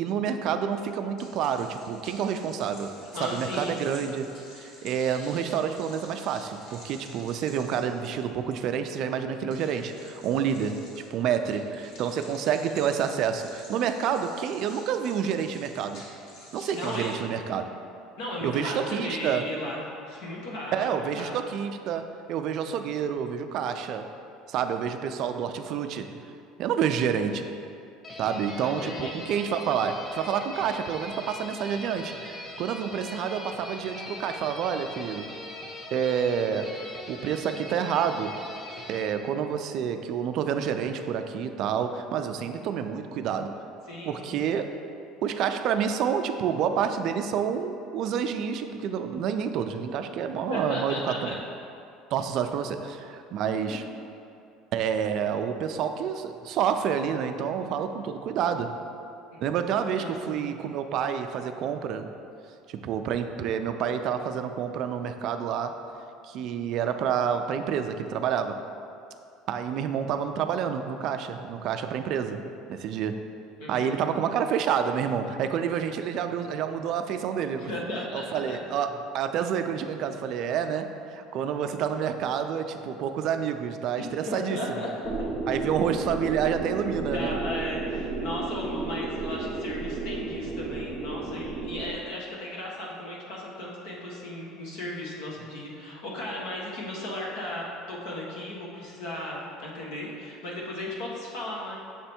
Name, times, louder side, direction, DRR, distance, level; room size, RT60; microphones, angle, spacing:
voice 1, 0.0-2.9 3.2-4.3 4.6-10.8 11.1-16.0 16.5-17.7 18.4-19.5 20.7-24.1 24.5-26.2 26.6-27.5 28.2-35.3 35.9-36.7 37.1-38.3 38.9-43.5 44.1-44.7 45.2-51.3 52.1-53.8 54.7-58.7 59.4-62.1 62.7-65.8 66.2-68.6 69.5-73.2 73.7-77.7 78.1-84.9 85.5-87.4, right 8 dB, 45° right, 7 dB, 0.3 m, -28 dB
sound 1, 0.7-17.1, left 1 dB, 50° left, 1.3 m, -50 dB
voice 2, 3.1-3.8 16.7-17.1 18.2-21.4 28.4-29.1 43.9-44.4 50.5-51.3 53.5-53.8 59.3-59.4 60.0-60.5 73.6-74.0 77.6-78.6 83.9-85.3 87.0-101.8, left 1 dB, 75° left, -3 dB, 1.3 m, -36 dB
sound 2, 28.0-39.1, left 1 dB, 15° left, 0.5 m, -41 dB
sound 3, 85.0-91.9, right 3 dB, 25° right, 0.7 m, -32 dB
6.8 x 3.3 x 4.3 m, 2.6 s
cardioid pair, 165°, 0 cm